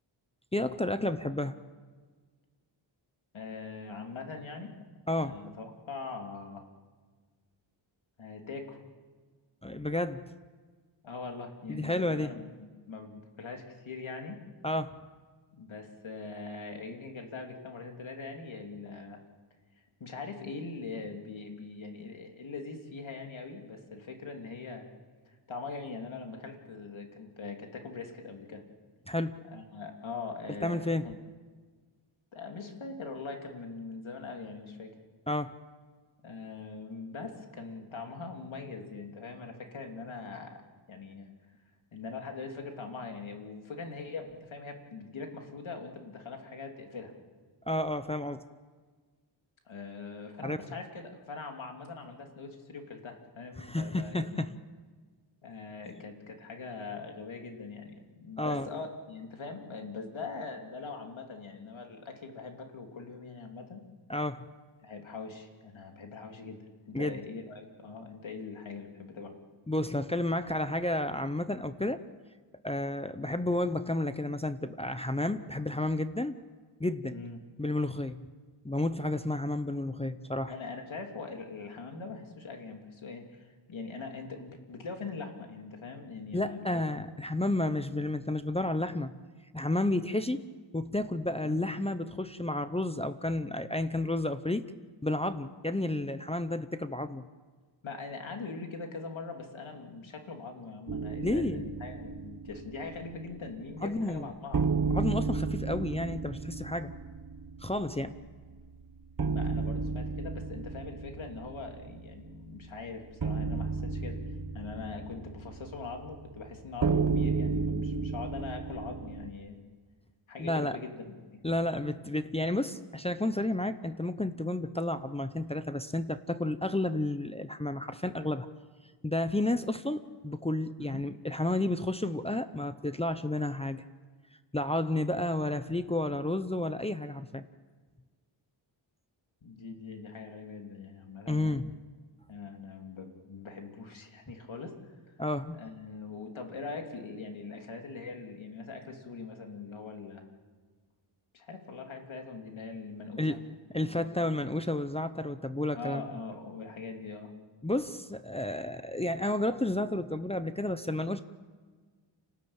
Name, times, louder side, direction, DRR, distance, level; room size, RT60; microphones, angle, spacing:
voice 1, 0.5-1.6 5.1-5.4 9.6-10.2 11.7-12.3 14.6-15.0 29.1-29.4 30.6-31.1 35.3-35.5 47.7-48.4 50.4-50.6 53.6-54.5 58.4-58.7 64.1-64.5 66.9-67.2 69.7-72.0 72.6-76.4 76.8-77.2 77.6-78.3 78.6-80.5 86.3-89.1 89.5-90.4 90.7-94.7 95.0-97.3 101.2-101.7 103.8-104.3 104.9-106.9 107.6-108.2 120.4-120.8 121.4-128.5 129.0-133.8 134.5-137.4 141.3-141.7 145.2-145.6 153.2-153.4 153.7-156.1 157.6-161.2, left 1 dB, 15° left, 9 dB, 0.7 m, -31 dB
voice 2, 3.3-4.7 5.2-6.7 8.2-8.8 11.0-14.4 15.5-19.2 20.0-24.9 25.2-28.6 29.4-31.1 32.3-34.9 36.2-40.6 40.9-41.3 41.9-47.1 49.7-54.4 55.4-63.8 64.8-69.4 77.1-77.4 80.5-86.9 91.4-91.6 97.8-104.6 109.2-114.2 114.5-119.6 120.3-121.4 130.8-131.0 139.4-141.6 142.3-144.8 145.1-145.2 145.5-150.3 151.3-153.4 153.8-154.4 155.7-157.3, left 4 dB, 70° left, 3 dB, 3.0 m, -42 dB
sound 1, 100.9-103.7 104.0-104.1 104.5-119.3, right 4 dB, 40° right, 1.3 m, -33 dB
29.0 x 13.5 x 8.8 m, 1.5 s
wide cardioid pair, 110°, 48 cm